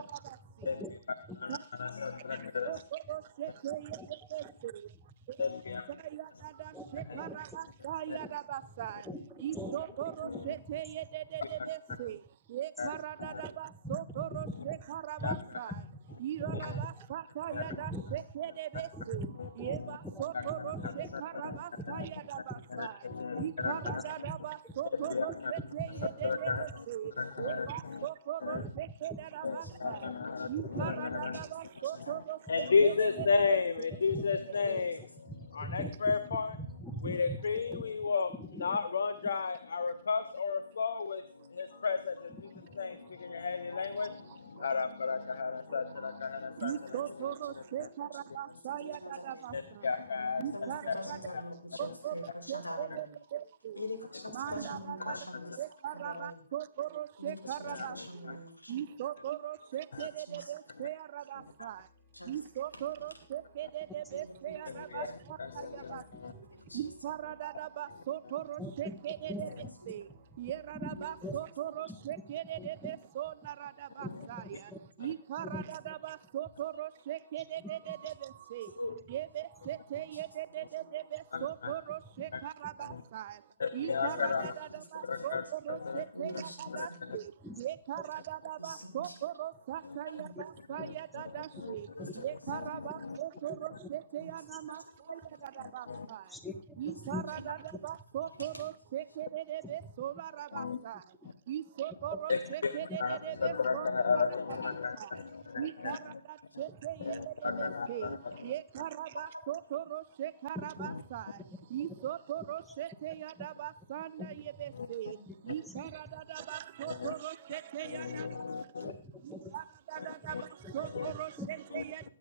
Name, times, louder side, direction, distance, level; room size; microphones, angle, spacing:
voice 1, 1.4-2.8 5.4-5.9 7.1-7.2 8.1-8.2 10.2-10.6 11.6-11.7 12.8-12.9 13.2-13.4 15.2-15.3 16.5-16.8 17.5-17.6 19.4-19.5 19.7-20.0 20.3-21.6 21.9-22.0 22.7-24.3 24.9-25.5 25.9-26.8 27.2-28.1 28.4-28.6 29.4-31.4 31.9-32.2 32.5-36.6 37.0-38.3 38.6-47.0 47.8-47.9 49.5-50.6 50.9-51.4 51.8-51.9 52.9-53.0 55.0-55.6 57.6-58.4 59.9-60.1 64.7-65.1 65.4-66.3 67.9-68.0 74.0-74.1 75.0-75.1 81.3-81.7 82.3-82.4 82.8-83.0 83.6-84.5 85.0-86.0 86.3-87.2 89.8-90.0 90.8-91.7 92.5-93.2 95.6-96.1 100.5-100.8 102.3-106.2 106.5-106.6 107.0-108.4 110.9-111.0 114.7-114.9 115.5-115.6 116.9-117.1 117.8-118.9 120.0-120.4 120.9-121.1 121.7-121.8, left 5 dB, 55° left, 0.7 m, -34 dB
voice 2, 3.1-3.8 4.3-4.4 6.1-6.2 6.9-9.0 9.4-12.2 12.5-15.7 16.2-19.2 19.6-22.0 22.3-22.4 22.8-22.9 23.4-27.1 27.4-30.0 30.5-33.6 46.6-49.0 49.3-49.5 50.4-50.8 51.1-51.2 51.8-52.1 52.5-53.1 53.3-53.4 53.6-53.7 54.3-54.8 55.1-55.2 55.6-57.9 58.7-61.7 62.3-65.0 65.9-66.0 66.7-69.5 69.9-70.0 70.4-73.3 73.6-73.7 74.0-74.4 75.0-78.1 78.5-78.7 79.1-81.0 81.4-82.9 83.1-83.3 83.7-84.7 84.9-86.3 86.6-86.9 87.1-87.2 87.6-90.3 90.7-91.8 92.2-94.8 95.7-95.8 96.8-97.6 97.8-101.0 101.5-103.9 105.6-106.0 106.6-107.0 107.4-108.1 108.4-111.2 111.7-114.1 114.6-115.2 115.5-116.0 116.3-117.9 119.5-119.6 119.9-120.3 120.7-122.0, right 12 dB, 40° right, 0.4 m, -39 dB
voice 3, 6.7-7.4 8.2-8.3 8.8-10.4 13.2-13.5 13.8-14.8 15.2-15.4 15.7-17.1 17.5-18.0 18.9-19.3 19.6-20.2 20.7-21.1 21.5-22.1 23.3-23.4 23.8-24.0 24.2-24.4 24.6-24.7 25.2-25.3 26.0-26.1 26.5-26.6 28.5-28.7 29.1-29.2 29.6-29.7 30.5-30.9 34.1-34.2 35.3-36.1 36.6-37.4 37.7-37.8 38.4-38.8 42.5-42.7 65.2-65.3 66.1-66.4 68.6-68.9 69.3-69.7 70.7-71.4 71.9-72.2 72.5-72.9 74.0-74.9 75.4-75.9 77.6-77.7 78.6-78.7 87.4-87.5 90.4-90.5 91.7-92.1 93.5-93.9 96.3-97.8 99.6-99.7 101.2-101.3 102.1-102.2 102.9-103.0 106.7-106.8 110.5-110.9 111.3-112.0 113.4-113.5 114.2-114.3 115.3-115.4 115.7-115.9 118.8-119.5 120.2-120.3 120.6-120.9 121.4-121.5, equal, ahead, 0.8 m, -42 dB
voice 4, 29.5-30.0 31.3-31.5 31.8-32.1 34.6-34.8 46.9-47.0 47.8-47.9 48.4-48.5 48.8-49.9 50.5-53.1 53.8-55.6 55.9-56.4 57.2-59.0 60.3-60.5 61.6-61.7 62.1-62.4 64.2-64.3 64.8-64.9 66.5-66.9 71.0-71.1 78.8-79.0 80.8-80.9 86.1-86.6 88.6-89.1 90.2-90.3 91.9-92.1 94.7-94.8 95.0-95.4 96.9-97.0 109.3-109.4 120.8-120.9, left 1 dB, 80° left, 2.4 m, -44 dB
sound 1, 61.4-71.4, left 2 dB, 20° left, 5.2 m, -63 dB
22.0 x 8.9 x 2.4 m
figure-of-eight pair, 125°, 0 cm